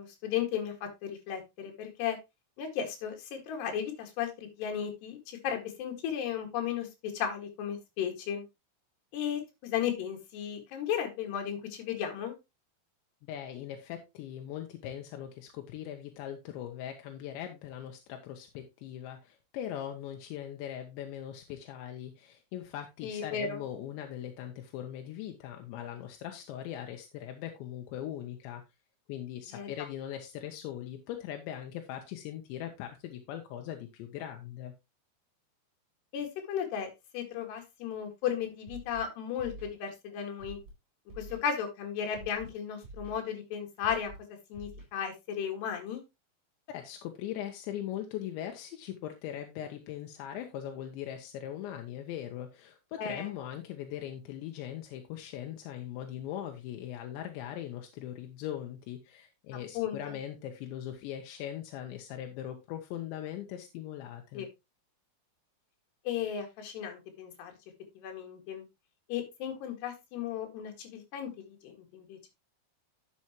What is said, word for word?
Lo studente mi ha fatto riflettere perché mi ha chiesto se trovare vita su altri pianeti ci farebbe sentire un po' meno speciali come specie. E tu cosa ne pensi? Cambierebbe il modo in cui ci vediamo? Beh, in effetti molti pensano che scoprire vita altrove cambierebbe la nostra prospettiva, però non ci renderebbe meno speciali. Infatti Sì, vero. saremmo una delle tante forme di vita, ma la nostra storia resterebbe comunque unica. Quindi Eh sapere già. di non essere soli potrebbe anche farci sentire parte di qualcosa di più grande. E secondo te, se trovassimo forme di vita molto diverse da noi, in questo caso cambierebbe anche il nostro modo di pensare a cosa significa essere umani? Beh, scoprire esseri molto diversi ci porterebbe a ripensare cosa vuol dire essere umani, è vero. Eh, Potremmo anche vedere intelligenza e coscienza in modi nuovi e allargare i nostri orizzonti. E appunto. sicuramente filosofia e scienza ne sarebbero profondamente stimolate. Sì. È affascinante pensarci effettivamente. E se incontrassimo una civiltà intelligente invece?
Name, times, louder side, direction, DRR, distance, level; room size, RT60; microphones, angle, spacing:
voice 1, 0.0-2.2 2.6-6.9 7.1-8.4 9.1-12.4 23.0-23.6 29.5-29.7 36.1-40.6 41.2-44.1 44.5-46.0 53.0-53.3 59.8-60.1 64.3-64.5 66.1-67.5 68.0-68.6 69.1-72.3, left 8 dB, 70° left, 4 dB, 4.0 m, -35 dB
voice 2, 13.2-28.6 29.1-34.7 46.7-64.5, left 11 dB, 85° left, 4 dB, 3.2 m, -40 dB
Scratching (performance technique), 38.7-39.0 39.4-39.7 40.4-40.7 41.1-41.4 42.1-42.5 42.8-43.2 43.8-44.2 44.5-44.8, right 2 dB, 20° right, 3.9 m, -46 dB
11.0 x 7.1 x 2.9 m, 0.23 s
omnidirectional pair, 5.1 m